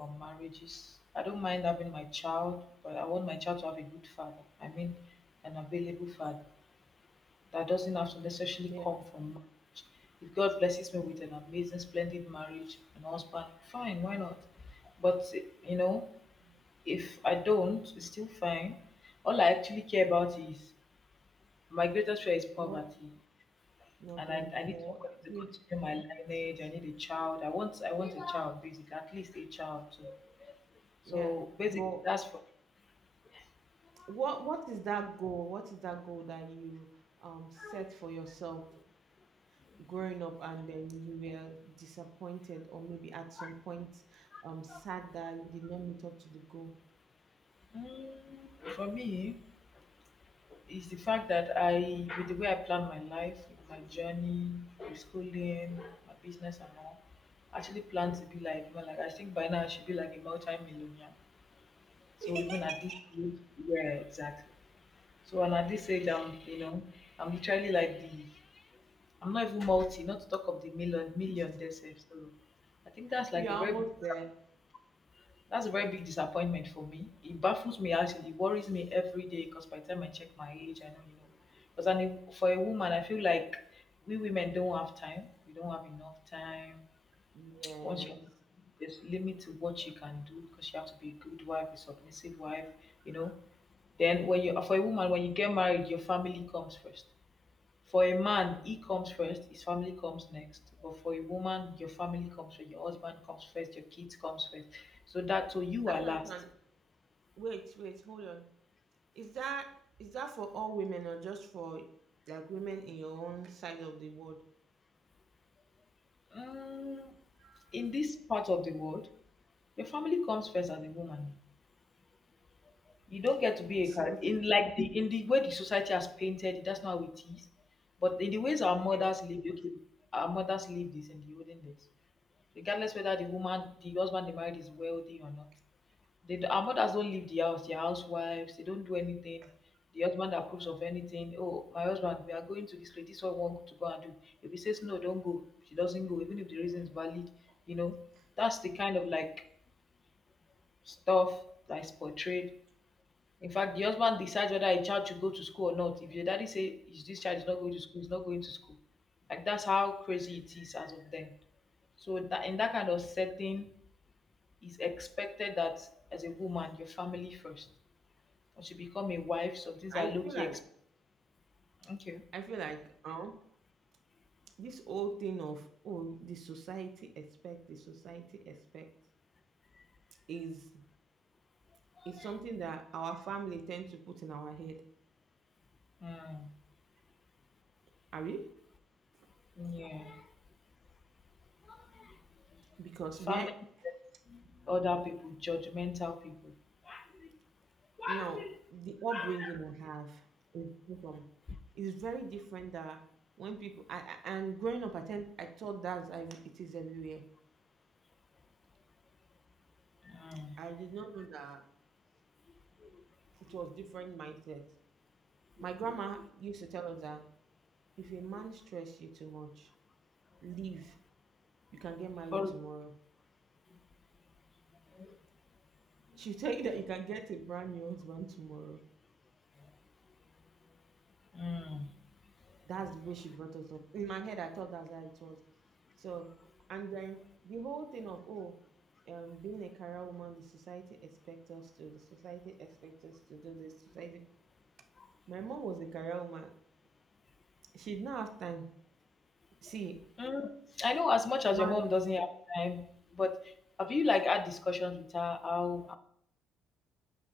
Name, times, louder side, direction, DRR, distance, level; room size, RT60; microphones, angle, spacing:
voice 1, 0.0-4.3 4.6-5.0 5.4-6.4 7.5-9.4 10.2-14.4 14.7-16.0 16.9-18.8 19.0-20.7 21.7-23.1 24.2-24.7 25.0-25.3 25.7-30.5 31.1-32.3 33.3-33.4 34.0-34.1 37.6-37.9 43.4-43.5 44.3-44.4 44.7-44.8 47.7-49.4 50.5-57.0 57.5-61.1 62.3-62.7 63.2-64.4 65.3-68.6 69.2-72.3 73.0-73.8 75.5-81.3 81.8-86.8 87.6-88.3 88.8-92.7 93.1-93.4 94.0-97.0 97.9-100.5 100.8-106.2 116.3-117.1 117.7-119.1 119.8-121.4 123.1-127.4 128.0-129.8 130.1-131.7 132.6-135.5 136.2-139.5 139.9-144.1 144.4-145.4 145.7-147.3 147.7-148.0 148.4-149.4 150.9-151.4 151.7-152.5 153.4-158.8 159.3-161.3 162.0-163.7 164.6-167.7 168.6-170.5 171.9-172.2 182.0-182.3 186.0-186.5 189.6-190.2 191.7-192.2 193.3-193.5 194.3-196.5 196.9-197.3 198.0-198.5 199.1-199.5 210.0-210.6 212.8-212.9 222.3-222.5 224.9-225.2 231.3-231.9 245.0-245.1 250.2-250.5 250.8-252.9 253.1-253.5 253.8-256.0, left 4 dB, 35° left, 11 dB, 0.7 m, -35 dB
voice 2, 24.0-25.0 25.3-25.5 31.1-31.3 31.7-32.0 34.1-36.9 37.2-38.8 39.8-46.7 62.2-63.0 73.1-74.3 87.3-88.2 93.1-93.3 105.9-106.5 107.4-108.5 109.2-109.7 110.0-111.9 112.3-114.4 117.4-117.7 123.9-124.2 128.7-129.0 169.9-170.6 172.3-173.4 174.6-178.9 180.3-180.8 182.0-184.8 188.1-188.5 192.8-193.5 198.1-198.4 198.7-200.2 200.5-201.2 201.7-203.0 203.4-207.2 210.6-211.6 213.4-214.6 215.6-217.2 218.0-219.7 220.4-221.0 221.8-222.9 226.2-228.8 232.7-235.4 236.0-236.3 236.7-238.6 239.1-244.2 245.3-246.5 247.7-248.7 249.6-250.0 251.5-251.8, right 6 dB, 60° right, 6 dB, 0.9 m, -41 dB
8.4 x 6.9 x 2.7 m, 0.67 s
hypercardioid pair, 55°, 0 cm